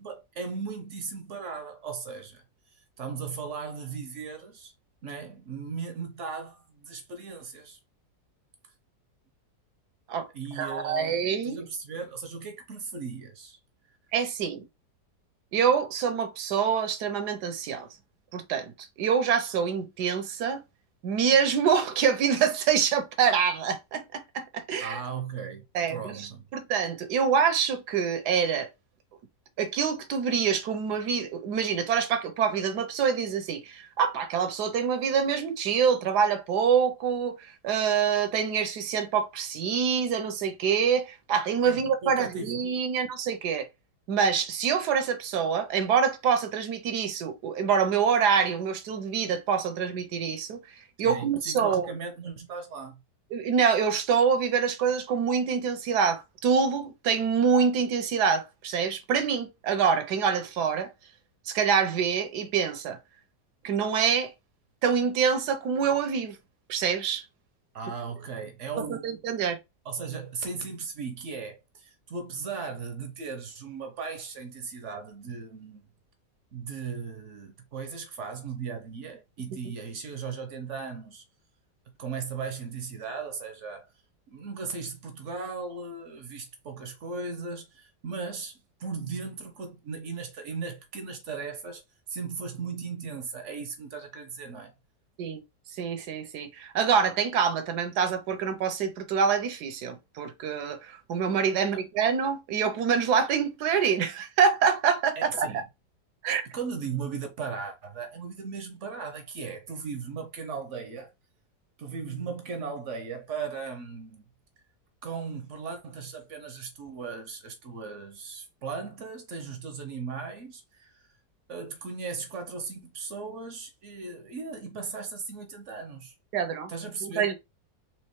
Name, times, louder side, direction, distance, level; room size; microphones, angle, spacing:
voice 1, 0.0-2.4 2.7-4.7 5.0-7.8 10.3-13.6 24.8-26.5 41.6-42.5 51.0-53.0 67.7-69.1 69.8-75.9 76.5-81.2 82.0-83.9 84.3-91.8 92.1-94.7 101.7-101.8 105.2-105.7 106.5-111.1 111.8-114.2 115.0-121.1 121.5-126.1 126.7-127.4, right 5 dB, 55° right, 0.9 m, -37 dB
voice 2, 10.6-11.6 14.1-14.7 15.5-17.9 18.3-18.7 19.0-20.6 21.0-25.0 25.7-28.7 29.6-43.7 44.1-51.9 53.3-60.9 61.5-63.0 63.6-64.3 64.8-66.4 66.7-67.2 68.8-69.6 95.2-95.4 95.8-105.5 106.2-106.5 126.3-126.7 127.0-127.4, right 6 dB, 75° right, 1.2 m, -26 dB
4.4 x 3.0 x 3.0 m
omnidirectional pair, 1.8 m